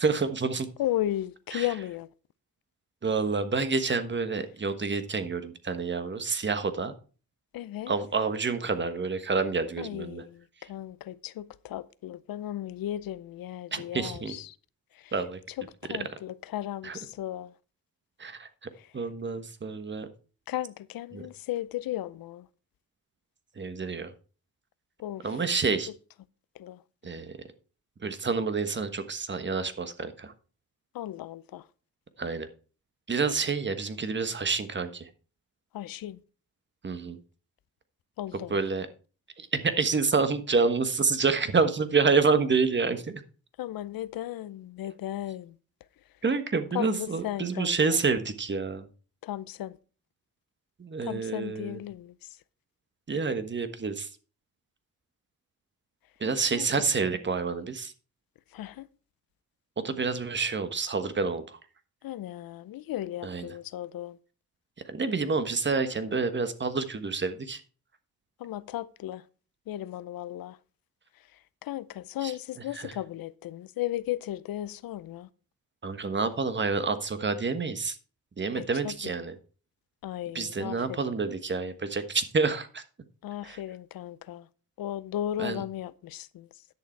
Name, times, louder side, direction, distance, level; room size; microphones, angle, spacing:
voice 1, 0.0-0.7 1.5-1.7 3.0-6.9 7.9-10.2 13.7-14.4 15.1-15.4 16.8-17.0 18.2-18.5 18.9-20.1 21.1-21.3 23.6-24.1 25.2-25.9 27.0-27.4 28.0-30.3 32.2-32.5 33.1-35.1 36.8-37.2 38.5-38.9 39.4-43.2 46.2-48.9 50.8-51.8 53.1-54.1 56.2-57.9 59.8-61.6 63.2-63.6 64.9-67.6 72.2-72.3 72.7-72.9 75.8-78.0 78.4-79.3 80.3-82.8 83.4-83.6 85.4-85.6, right 4 dB, 30° right, 1.3 m, -28 dB
voice 2, 0.8-2.1 7.5-7.9 9.8-14.6 15.0-15.1 15.6-17.5 20.5-22.5 25.0-25.3 26.6-26.8 30.9-31.6 35.7-36.2 38.2-38.6 43.6-45.5 46.7-48.0 49.2-49.8 51.0-52.1 56.5-56.7 58.5-58.9 62.0-64.2 68.4-69.2 69.7-70.6 71.6-75.3 78.5-79.1 80.0-81.0 83.2-84.5 84.8-86.5, left 13 dB, 80° left, 0.6 m, -35 dB
10.5 x 6.8 x 4.5 m
cardioid pair, 90°, 35 cm